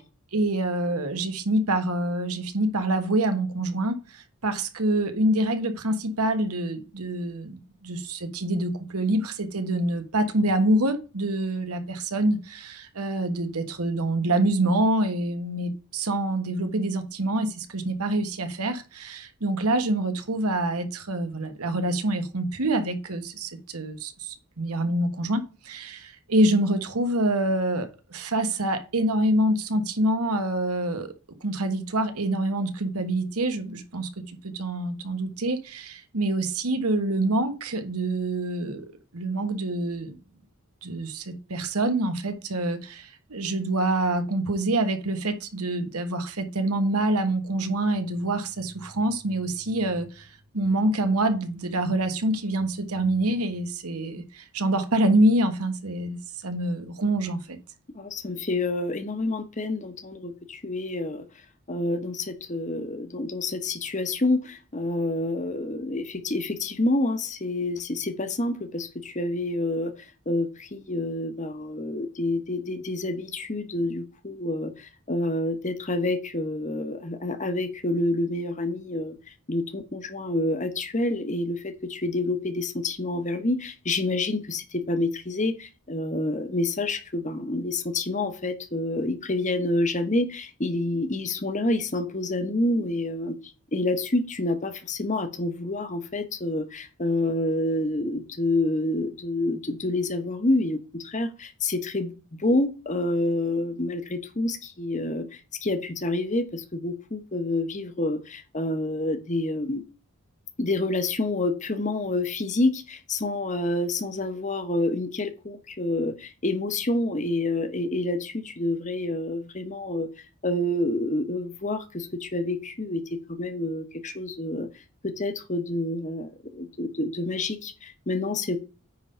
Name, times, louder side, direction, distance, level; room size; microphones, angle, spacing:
voice 1, 0.3-31.1 31.4-40.2 40.8-50.3 50.5-57.6, right 1 dB, 85° right, 1.4 m, -26 dB
voice 2, 57.9-61.2 61.7-79.2 79.5-93.4 93.7-102.1 102.4-109.8 110.6-120.1 120.4-123.0 123.3-124.7 125.0-128.6, left 2 dB, 35° left, 1.0 m, -28 dB
9.3 x 3.8 x 5.6 m
head